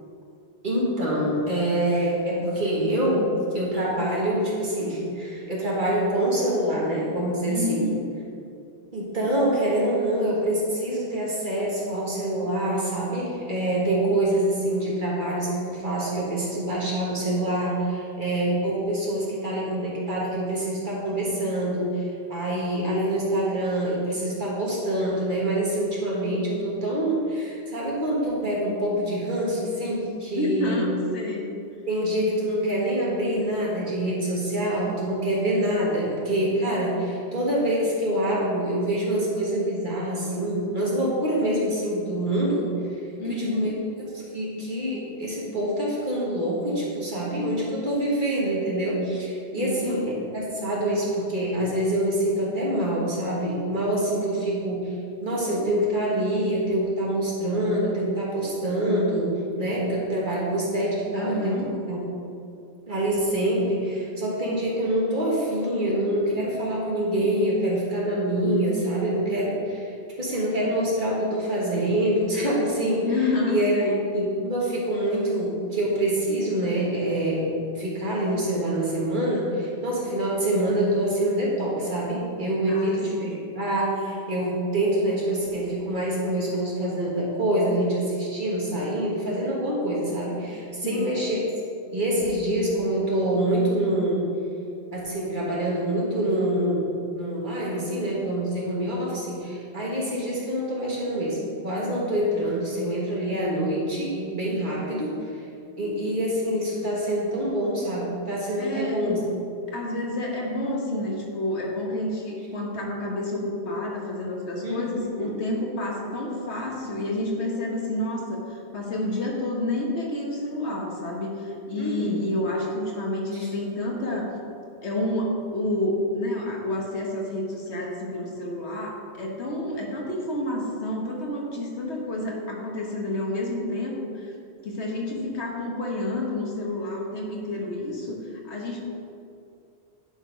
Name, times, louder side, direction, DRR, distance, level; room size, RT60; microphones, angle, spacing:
voice 1, 0.6-3.3 3.5-7.8 8.9-30.8 31.9-42.7 43.3-43.7 44.1-55.0 55.2-61.6 61.9-62.0 62.9-69.9 70.2-73.1 73.5-73.8 74.1-77.5 77.8-91.4 91.9-94.2 94.9-96.9 97.1-105.3 105.8-109.2 114.6-115.1 121.8-122.2 123.3-123.5, right 1 dB, 45° right, -5 dB, 1.9 m, -26 dB
voice 2, 7.5-8.0 30.4-31.5 43.2-43.7 49.6-49.9 61.1-61.7 73.0-74.1 82.7-83.4 90.8-91.2 108.6-109.2 109.7-124.3 124.8-134.3 134.6-138.8, left 1 dB, 85° left, -1 dB, 1.6 m, -29 dB
9.9 x 4.3 x 5.1 m, 2.5 s
omnidirectional pair, 1.1 m